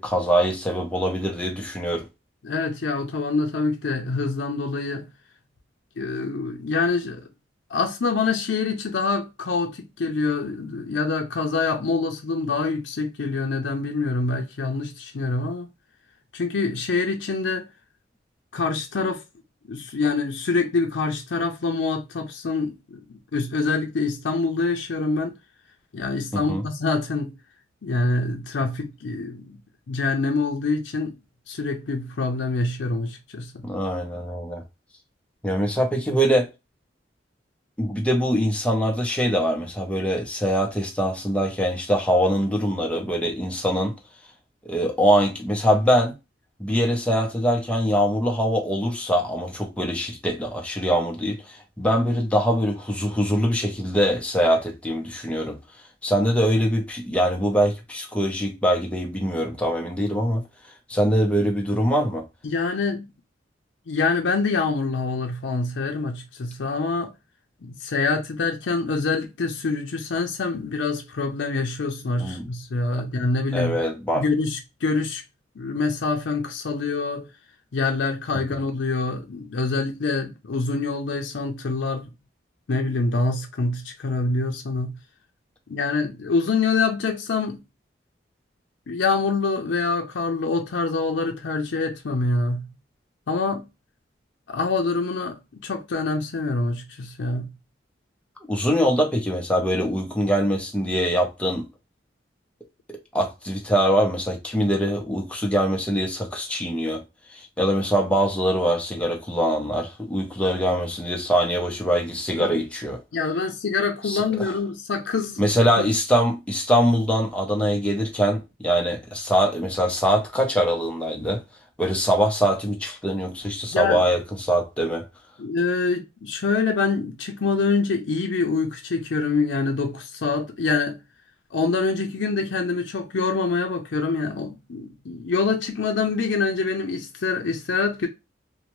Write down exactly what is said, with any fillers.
kazaya sebep olabilir diye düşünüyorum. Evet ya, otobanda tabii ki de hızdan dolayı e, yani ş- aslında bana şehir içi daha kaotik geliyor ya da kaza yapma olasılığım daha yüksek geliyor. Neden bilmiyorum. Belki yanlış düşünüyorum ama. Çünkü şehir içinde karşı taraf, yani sürekli bir karşı tarafla muhatapsın. Öz- özellikle İstanbul'da yaşıyorum ben. Ya Hı hı. İstanbul'da zaten yani trafik e, cehennemi olduğu için sürekli bir problem yaşıyorum açıkçası. Aynen öyle. Ya mesela peki böyle bir de bu insanlarda şey de var. Mesela böyle seyahat esnasındayken işte havanın durumları böyle insanın e, o anki mesela ben bir yere seyahat ederken yağmurlu hava olursa ama çok böyle şiddetli aşırı yağmur değil. Ben böyle daha böyle huzur, huzurlu bir şekilde seyahat ettiğimi düşünüyorum. Sende de öyle bir pi- yani bu belki psikolojik belki de bilmiyorum tam emin değilim ama sende de böyle bir durum var mı? Yani Yani ben de yağmurlu havaları falan severim açıkçası ama seyahat ederken özellikle sürücü sensem biraz problem yaşıyorsun Hmm. açıkçası ya. Yani ne bileyim, Evet bak. görüş görüş mesafen kısalıyor, yerler Hı kaygan hı. oluyor. Özellikle uzun yoldaysan tırlar ne bileyim daha sıkıntı çıkarabiliyor sana. Yani uzun yol yapacaksam yağmurlu veya karlı o tarz havaları tercih etmem ya. Ama hava durumunu çok da önemsemiyorum açıkçası ya. Uzun yolda peki mesela böyle uykun gelmesin diye yaptığın aktiviteler var. Mesela kimileri uykusu gelmesin diye sakız çiğniyor. Ya da mesela bazıları var sigara kullananlar. Uykuları gelmesin diye saniye başı belki sigara içiyor. Ya ben sigara S- kullanmıyorum. Sakız Mesela İstam İstanbul'dan Adana'ya gelirken yani saat mesela saat kaç aralığındaydı? Böyle sabah saati mi çıktın yoksa işte sabaha ya yakın saatte mi? e, şöyle, ben çıkmadan önce iyi bir uyku çekiyorum, yani dokuz saat, yani ondan önceki gün de kendimi çok yormamaya bakıyorum yani o- yola çıkmadan bir gün önce benim ister, istirahat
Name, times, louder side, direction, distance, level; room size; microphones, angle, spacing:
voice 1, 0.0-2.1 26.3-26.6 33.6-34.6 35.4-36.5 37.8-44.0 44.7-46.2 46.6-55.6 56.0-60.4 60.9-62.2 72.2-72.5 73.5-74.2 78.3-78.4 98.5-101.7 102.9-107.0 107.3-113.0 114.0-114.5 115.4-121.4 121.8-125.0, equal, 5° left, 0.6 m, -23 dB
voice 2, 2.4-5.1 6.0-7.2 7.7-15.7 16.3-17.6 18.5-19.2 19.7-23.0 23.3-25.3 25.9-27.3 27.8-29.6 29.9-31.2 31.5-33.7 62.4-63.1 63.9-67.1 67.6-73.8 74.1-75.2 75.6-77.3 77.7-82.1 82.7-85.0 85.7-87.6 88.9-92.7 93.3-93.6 94.5-97.5 112.4-112.6 113.1-115.5 115.8-115.9 123.7-124.0 125.4-131.0 131.5-138.1, left 4 dB, 85° left, 0.5 m, -25 dB
2.6 x 2.2 x 3.0 m
head